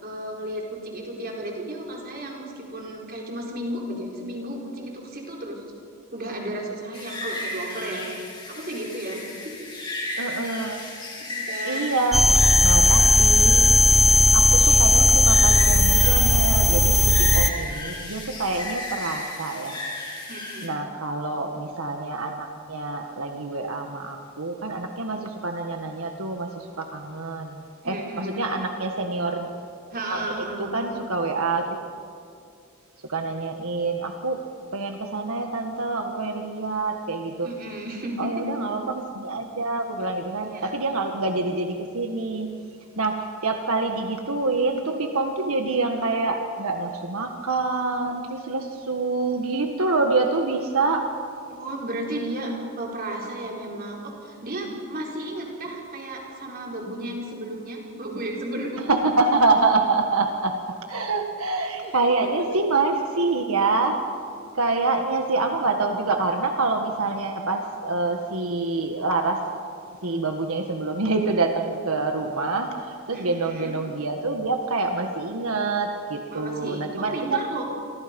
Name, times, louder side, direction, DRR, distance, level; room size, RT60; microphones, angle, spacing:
voice 1, 0.0-5.6 6.1-8.1 8.5-9.7 11.2-11.9 20.3-20.7 27.8-28.6 29.9-31.0 37.4-38.4 40.5-40.7 51.5-59.0 61.8-62.5 73.1-73.7 76.3-77.6, right 1 dB, 45° right, -1 dB, 4.5 m, -34 dB
sound 1, 6.9-20.7, left 2 dB, 20° left, 3.8 m, -35 dB
voice 2, 10.2-10.8 11.6-13.7 14.3-19.8 20.1-20.2 20.6-29.5 30.1-31.8 33.1-37.5 38.2-42.6 43.0-51.1 58.9-60.6 60.9-69.5 70.0-77.5, right 3 dB, 85° right, 4 dB, 1.6 m, -26 dB
sound 2, 12.1-17.5, left 2 dB, ahead, 0.6 m, -16 dB
29.5 x 23.5 x 5.3 m, 2.3 s
head